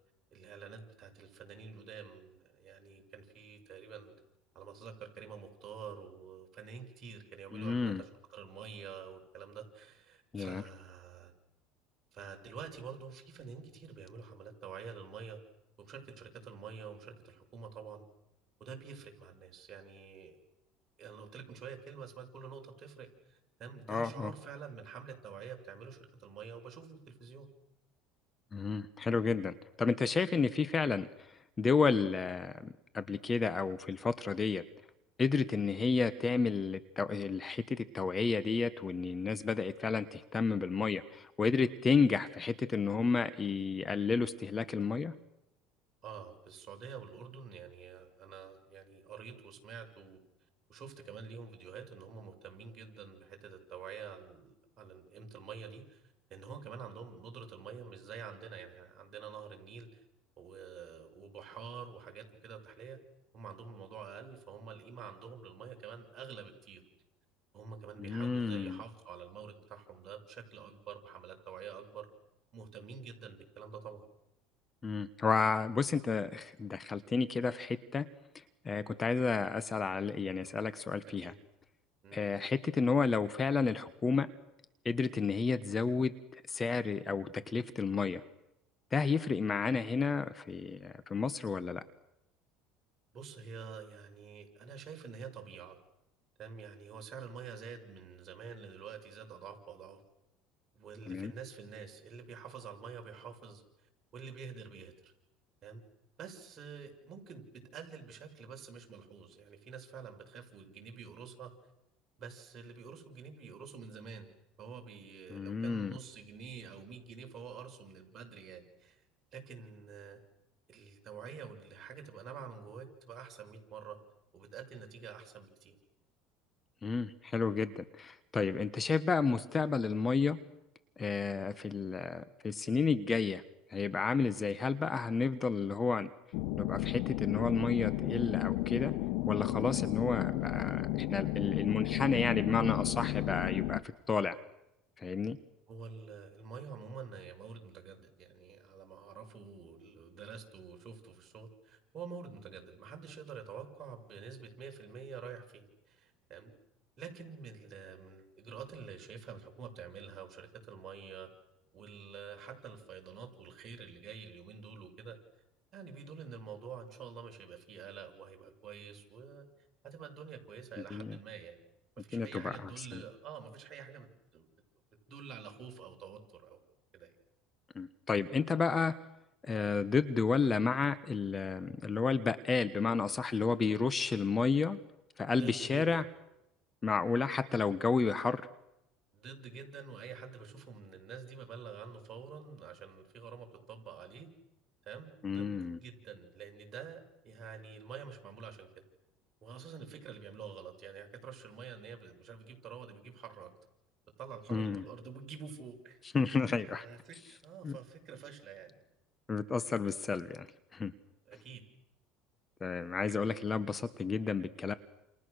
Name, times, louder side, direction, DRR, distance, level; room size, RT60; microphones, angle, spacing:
voice 1, 0.3-4.1 4.5-11.3 12.1-15.4 15.8-18.0 18.6-20.4 21.0-27.5 46.0-50.2 50.7-60.0 60.4-63.0 63.3-66.8 67.5-72.1 72.5-74.0 81.2-81.4 82.0-82.3 93.1-95.8 96.4-100.0 100.7-105.1 105.6-105.8 106.2-107.4 107.7-111.5 112.2-114.3 114.6-119.0 119.3-120.2 120.7-124.0 124.3-125.8 145.7-156.5 157.0-161.3 161.7-165.2 165.7-169.5 169.8-171.6 172.0-174.5 175.1-177.1 185.3-186.1 189.1-194.3 194.9-198.7 199.4-203.5 204.2-206.0 206.6-208.8 211.3-211.6, right 6 dB, 40° right, 3 dB, 6.2 m, -48 dB
voice 2, 7.5-8.0 10.3-10.6 23.9-24.3 28.5-34.6 35.2-45.1 68.0-68.8 74.8-78.1 78.3-81.3 82.1-84.3 84.8-86.1 86.5-88.2 88.9-91.8 101.1-101.3 115.3-116.0 126.8-130.4 131.0-133.4 133.7-136.1 136.6-138.9 139.3-143.8 144.1-144.3 145.0-145.4 170.9-171.2 172.1-172.5 177.7-179.0 179.4-184.8 185.2-186.0 186.8-188.4 195.2-195.8 204.5-204.8 206.1-206.9 207.6-207.8 209.3-210.5 210.7-210.9 212.6-214.7, left 5 dB, 25° left, 13 dB, 1.3 m, -31 dB
sound 1, 136.3-143.8, left 18 dB, 75° left, 1.1 m, -33 dB
29.5 x 29.0 x 6.6 m, 0.88 s
supercardioid pair, 120°, 0 cm